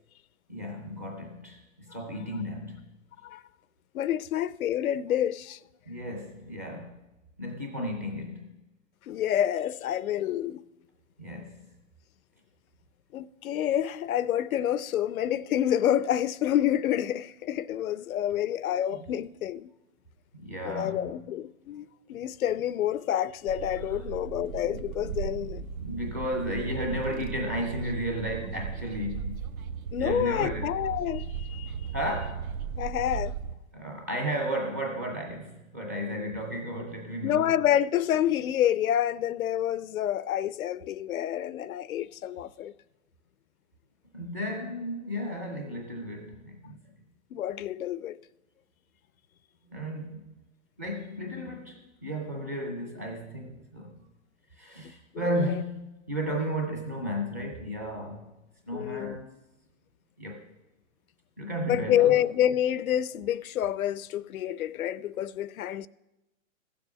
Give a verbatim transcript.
Yeah, got it. Stop eating that. But it's my favorite dish. Yes, yeah. Then keep on eating it. Yes, I will. Yes. Okay, I got to know so many things about ice from you today. It was a very eye-opening thing that I Yeah. went through. Please tell me more facts that I don't know about ice because then, Because uh, you have never eaten ice in your real life, actually. no, You have I never. have. Huh? I have. Uh, I have what? What? What ice? What ice are you talking about? Let me No, I know. went to some hilly area and then there was uh, ice everywhere and then I ate some of it. Then, yeah, like little bit, I can say. What little bit? And like little bit, you are familiar with this ice thing. So, No. well, you were talking about snowmans, right? Yeah, Hmm. snowmans. Yep, you can But prepare they those. they need this big shovels to create it, right? Because with hands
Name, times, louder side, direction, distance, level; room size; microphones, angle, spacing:
voice 1, 0.5-2.9 5.9-7.0 7.4-8.5 11.2-11.6 18.9-19.1 20.3-21.2 23.8-23.9 25.8-29.5 30.0-30.7 31.9-32.5 33.7-37.5 44.1-46.8 49.7-50.3 50.8-54.0 54.6-58.3 58.7-59.3 60.2-60.4 61.4-62.2, equal, 15° right, 0.4 m, -34 dB
voice 2, 3.9-5.6 9.1-10.6 13.1-19.7 20.6-25.6 29.9-31.7 32.8-33.3 37.2-42.7 47.3-48.2 55.1-55.3 58.7-59.2 61.7-65.9, left 11 dB, 85° left, 0.6 m, -28 dB
sound 1, 23.5-33.5, right 7 dB, 90° right, 1.0 m, -36 dB
15.0 x 7.3 x 5.7 m
hypercardioid pair, 165°, 41 cm